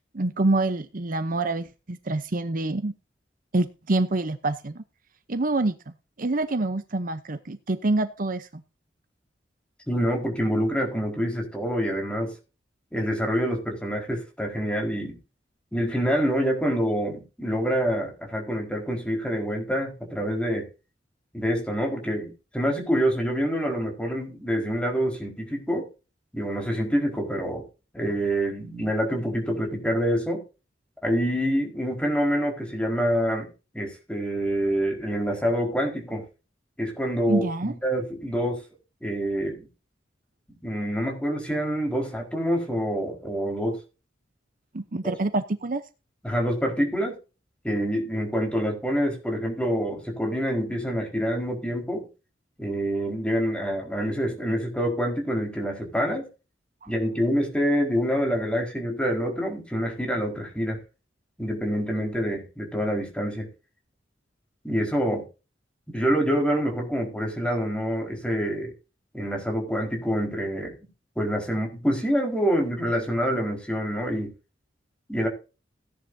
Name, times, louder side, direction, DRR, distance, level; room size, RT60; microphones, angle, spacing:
voice 1, 0.1-2.9 3.5-4.8 5.3-5.7 6.2-8.6 37.3-37.7 44.7-45.8 56.8-56.9, right 2 dB, 50° right, 11 dB, 0.8 m, -26 dB
voice 2, 9.9-12.3 12.9-15.2 15.7-20.7 21.3-25.9 26.3-27.6 27.9-30.4 31.0-36.2 36.8-38.6 39.0-39.7 40.6-43.8 46.2-47.2 47.6-52.1 52.6-56.3 56.9-60.8 61.4-63.5 64.6-65.2 65.9-68.7 69.1-70.7 71.2-74.3 75.1-75.3, equal, 5° left, 1 dB, 4.6 m, -26 dB
17.0 x 10.5 x 2.7 m, 0.32 s
head